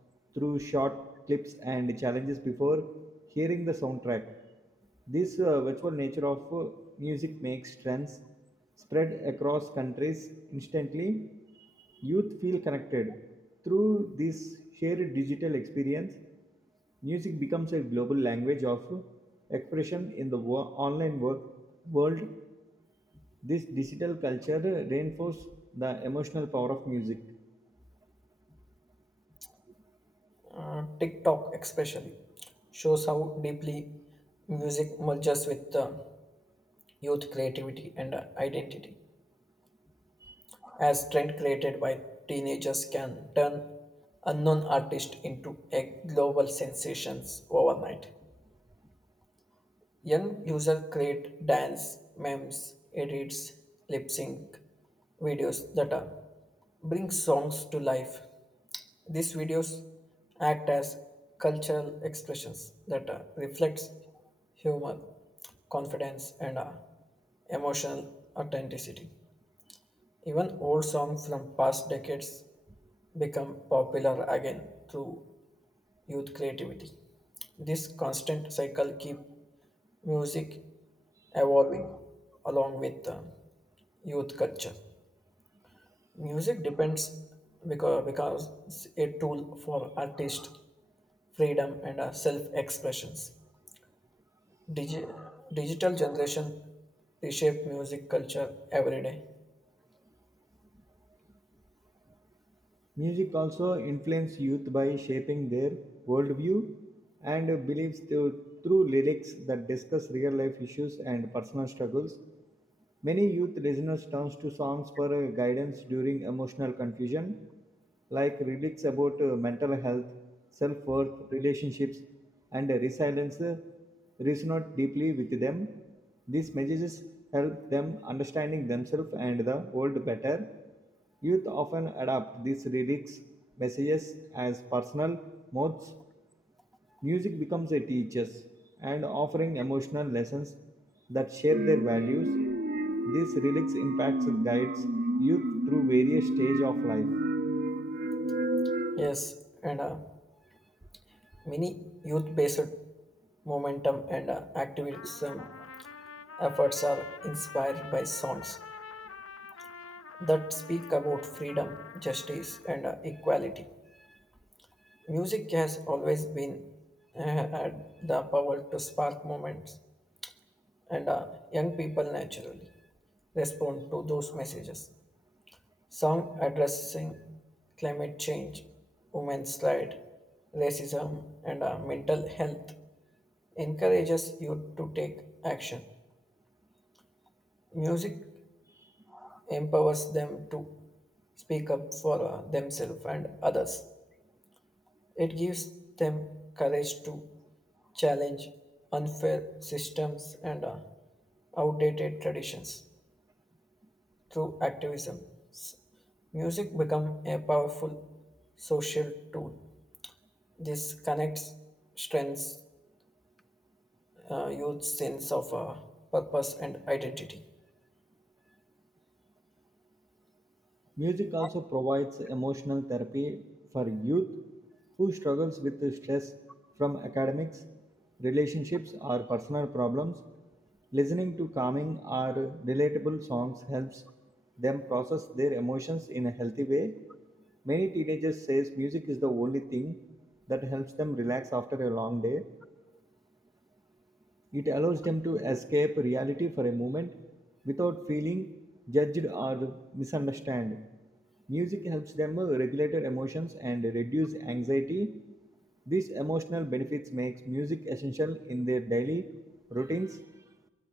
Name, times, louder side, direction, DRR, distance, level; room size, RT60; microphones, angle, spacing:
voice 1, 0.3-1.0 1.3-2.9 3.4-4.3 5.1-6.7 7.0-8.2 8.9-11.3 11.6-11.7 11.9-13.2 13.6-16.2 17.0-19.0 19.5-21.4 21.9-22.3 23.4-25.4 25.7-27.2 40.2-40.3 103.0-105.8 106.1-106.7 107.2-108.4 108.6-112.2 113.0-117.4 118.1-120.1 120.6-122.0 122.5-123.6 124.2-125.7 126.3-127.0 127.3-130.5 131.2-133.2 133.6-135.2 135.5-135.9 137.0-138.4 138.8-140.5 141.1-142.3 143.1-144.8 145.2-147.1 221.0-223.4 223.7-224.3 225.0-226.3 226.8-227.6 228.2-230.2 230.9-234.0 234.6-236.9 237.6-240.0 240.5-242.4 244.5-247.1 247.6-248.5 248.9-250.8 251.5-255.1 255.9-259.2 259.7-260.2, right 1 dB, 15° right, 7 dB, 0.8 m, -30 dB
voice 2, 30.5-32.1 32.4-32.5 32.7-33.9 34.5-36.0 37.0-39.0 40.6-43.7 44.2-48.0 50.0-53.5 53.9-54.5 55.2-56.2 56.8-58.2 58.7-59.8 60.4-61.0 61.4-63.9 64.6-65.0 65.7-66.8 67.5-68.1 68.3-69.1 70.3-72.4 73.1-74.7 74.9-75.2 76.1-76.9 77.6-79.2 80.0-80.6 81.3-82.0 82.4-83.3 84.0-84.8 86.2-87.2 87.6-90.5 91.4-93.3 94.7-96.6 97.2-99.2 149.0-149.3 149.6-150.0 151.4-152.8 153.4-155.5 156.4-158.6 160.2-163.7 165.1-166.6 167.1-169.6 170.2-170.3 170.9-172.7 173.3-174.8 175.9-177.3 177.8-178.6 179.1-180.0 180.5-182.6 183.6-185.8 187.7-188.2 189.1-190.7 191.5-193.8 195.2-195.7 196.0-196.3 196.6-197.3 197.9-198.5 198.9-200.8 201.5-202.8 204.3-205.2 205.5-205.7 206.3-208.0 208.6-209.6 210.6-211.5 212.0-212.5 214.2-215.8 216.1-217.4 221.4-221.5, equal, ahead, 8 dB, 1.2 m, -31 dB
sound 1, 141.5-149.1, right 1 dB, 45° right, 1.0 m, -30 dB
Trumpet, 154.9-162.8, left 6 dB, 85° left, 1.0 m, -46 dB
25.0 x 22.5 x 9.6 m, 1.1 s
head